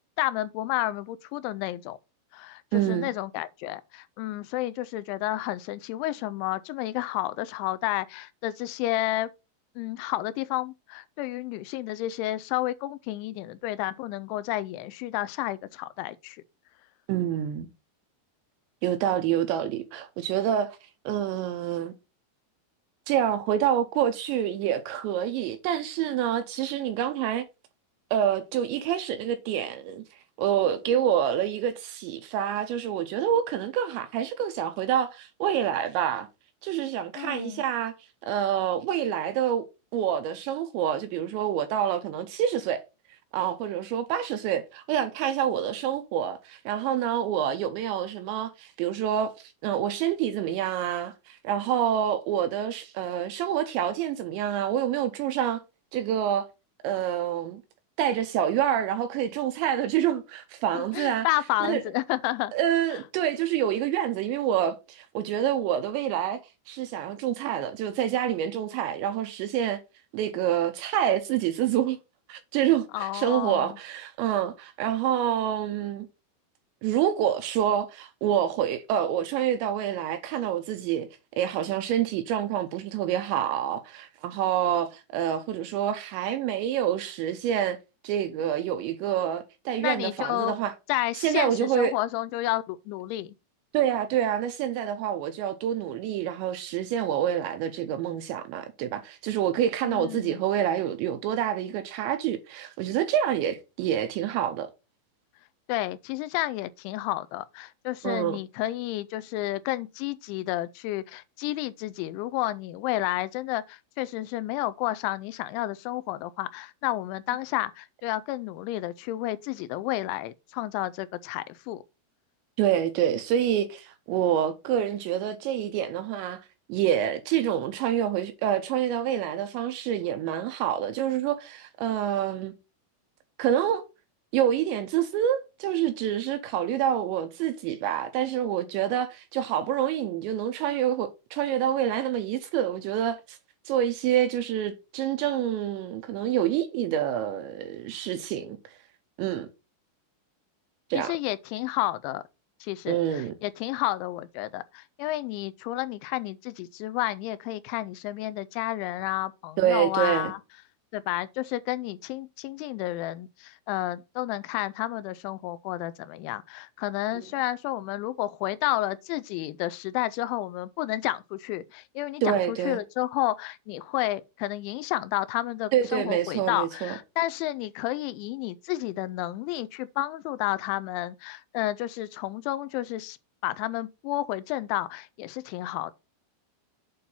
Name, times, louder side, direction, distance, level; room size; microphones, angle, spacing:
voice 1, 0.2-2.0 2.3-9.3 9.8-16.4 37.2-37.6 60.7-62.5 62.9-63.0 72.9-73.8 89.8-90.5 90.9-93.3 99.8-100.4 105.7-121.8 150.9-152.2 152.6-160.4 160.9-183.2 183.4-185.9, left 16 dB, 85° left, 2.8 m, -31 dB
voice 2, 2.7-3.1 17.1-17.7 18.8-20.8 21.1-21.9 23.1-27.5 28.1-30.0 30.4-36.3 36.6-37.9 38.3-39.7 39.9-42.8 43.3-55.6 55.9-56.5 56.8-57.6 58.0-61.3 61.6-61.8 62.5-66.4 66.7-69.8 70.1-72.0 72.3-76.1 76.8-81.1 81.4-87.8 88.0-90.7 91.2-91.9 93.7-104.7 108.0-108.4 122.6-126.4 126.7-132.5 133.4-133.8 134.3-143.4 143.7-148.6 149.2-149.5 150.9-151.1 152.9-153.3 159.6-160.3 167.1-167.3 172.2-172.8 175.7-177.0, right 10 dB, 80° right, 2.8 m, -27 dB
8.6 x 3.8 x 5.5 m
omnidirectional pair, 5.6 m